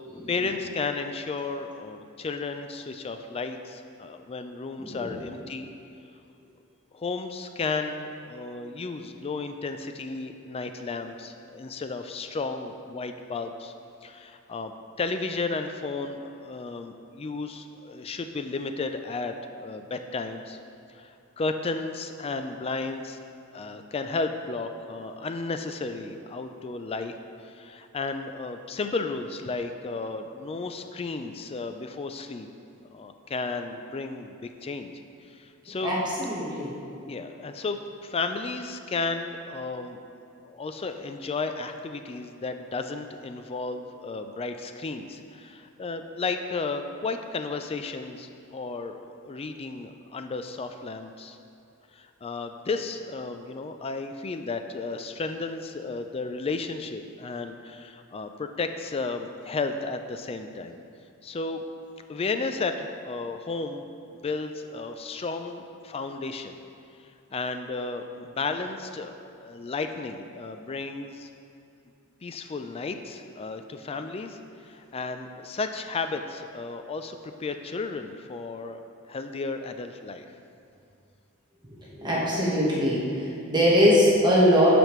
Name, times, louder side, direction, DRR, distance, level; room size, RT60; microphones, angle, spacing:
voice 1, 0.3-5.7 6.9-13.7 14.0-14.7 15.0-20.6 21.0-23.2 23.5-27.1 27.4-32.5 32.9-34.9 35.3-35.9 37.1-40.0 40.4-51.4 52.0-60.8 61.2-61.7 62.1-66.6 67.3-71.3 72.2-78.8 79.1-80.3, left 3 dB, 30° left, 7 dB, 0.4 m, -33 dB
voice 2, 4.8-5.1 35.8-36.8 81.8-84.7, equal, 20° right, -7 dB, 1.3 m, -22 dB
12.0 x 5.1 x 3.1 m, 2.6 s
head